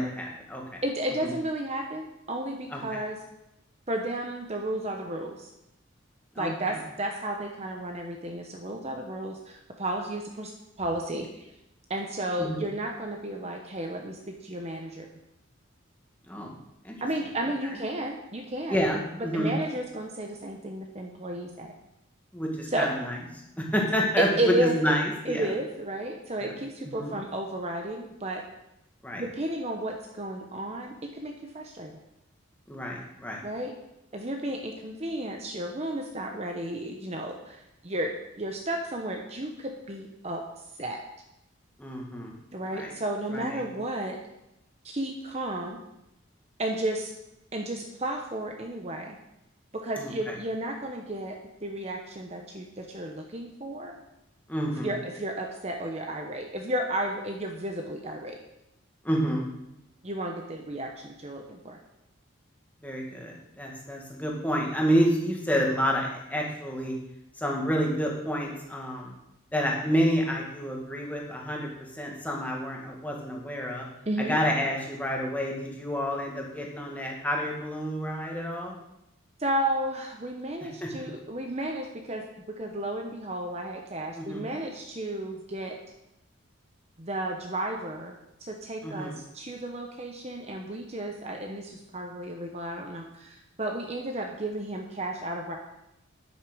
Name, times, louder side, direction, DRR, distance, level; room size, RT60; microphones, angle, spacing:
voice 1, 0.0-0.8 1.2-1.3 2.7-3.0 6.4-6.8 12.4-12.6 16.3-16.5 16.8-16.9 18.7-19.6 22.3-23.2 23.6-25.5 26.4-26.5 26.8-27.1 29.0-29.2 32.7-33.4 41.8-42.3 42.7-42.9 43.3-43.7 50.0-50.4 54.5-55.0 59.0-59.5 62.8-67.0 67.4-69.2 69.5-71.7 71.9-73.9 74.2-78.8 80.6-80.9 84.2-84.4 88.8-89.2, equal, 5° left, -1 dB, 2.0 m, -29 dB
voice 2, 0.8-3.2 3.9-5.5 6.4-10.5 10.8-11.5 11.9-15.1 17.0-18.8 19.3-21.7 22.7-22.9 24.2-25.0 25.2-28.4 29.2-32.0 33.4-33.7 34.1-40.4 40.8-41.0 42.5-44.2 44.8-45.8 46.6-47.1 47.5-49.2 49.7-54.0 54.8-58.4 60.0-61.8 74.1-74.4 79.4-85.8 87.0-95.6, right 1 dB, 30° right, 2 dB, 1.0 m, -33 dB
10.0 x 8.6 x 6.3 m, 0.87 s
head